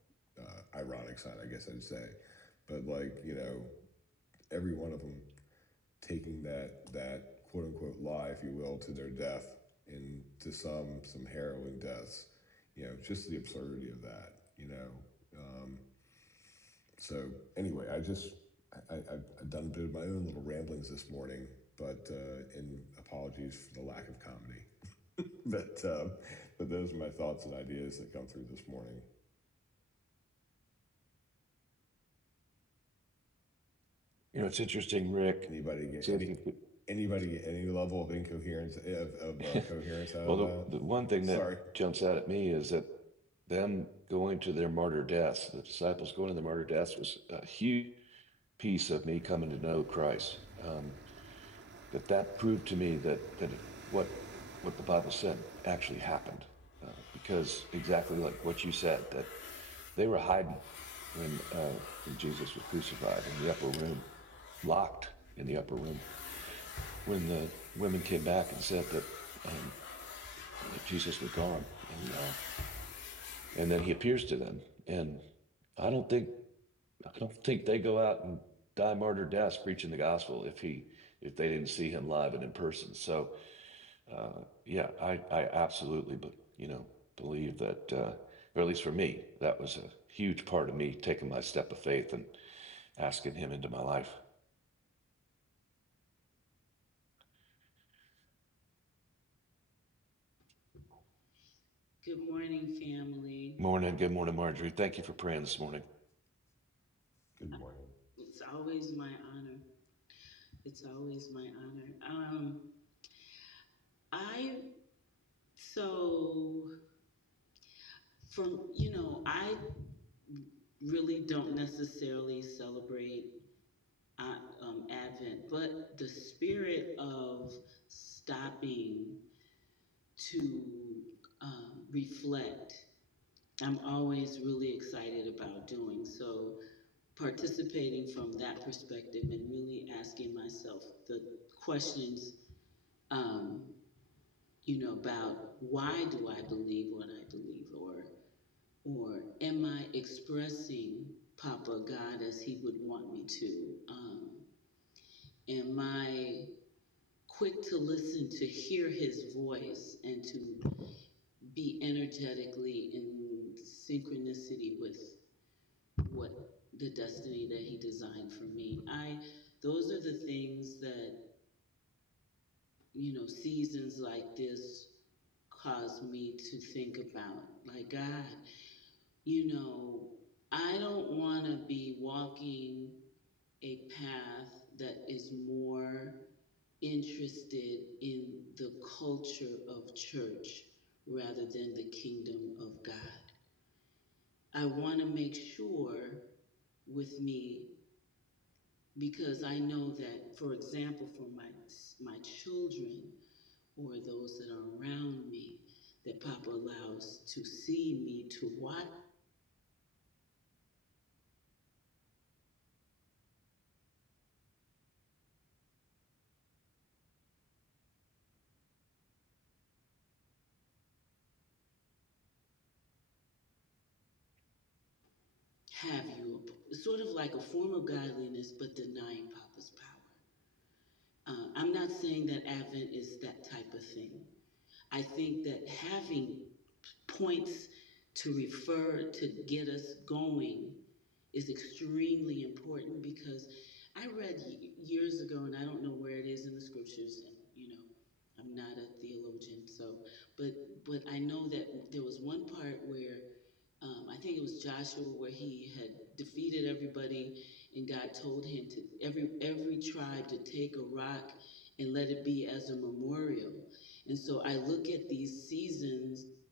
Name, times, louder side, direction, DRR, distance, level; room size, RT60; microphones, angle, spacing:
voice 1, 0.4-3.8 4.5-5.2 6.0-9.5 9.9-15.0 15.3-15.8 16.1-18.3 18.7-29.0 35.5-36.3 36.9-40.7 41.2-41.6 107.4-107.9, left 1 dB, 15° left, 6 dB, 2.5 m, -42 dB
voice 2, 34.3-35.4 36.0-36.4 39.4-41.4 41.7-42.8 43.5-48.2 48.6-50.9 51.2-51.6 51.9-53.6 53.9-54.1 54.6-56.4 56.8-60.6 61.1-64.0 64.6-66.7 67.1-69.1 69.4-69.7 70.7-72.3 73.5-74.6 74.9-75.2 75.8-76.3 77.0-78.4 78.8-86.3 86.6-86.9 87.2-94.2 103.6-105.8, right 2 dB, 30° right, 11 dB, 1.5 m, -35 dB
sound 1, 49.1-56.4, right 2 dB, 50° right, 3.3 m, -51 dB
sound 2, 55.5-74.3, left 5 dB, 55° left, 6.7 m, -47 dB
voice 3, 102.0-103.6 108.2-109.6 110.1-110.5 110.8-112.6 113.1-113.6 114.1-114.6 115.6-116.8 117.6-119.9 120.3-120.5 120.8-123.2 124.2-125.7 126.0-129.1 130.2-131.0 131.4-132.8 133.6-136.8 137.2-141.2 141.6-142.3 143.1-143.7 144.7-148.1 148.8-151.1 151.4-154.4 155.0-156.5 157.3-161.1 161.4-165.1 166.0-166.3 166.7-171.1 172.9-174.9 175.5-178.9 179.3-180.1 180.5-183.0 183.6-186.1 186.8-190.6 191.1-193.2 194.5-196.2 196.9-197.6 198.9-203.4 203.8-208.9 225.7-226.4 226.7-230.0 231.3-234.2 234.7-236.4 236.8-240.7 241.3-247.9 248.4-253.2 253.8-266.2, left 3 dB, 70° left, 3 dB, 4.5 m, -40 dB
29.5 x 26.5 x 6.7 m, 0.70 s
head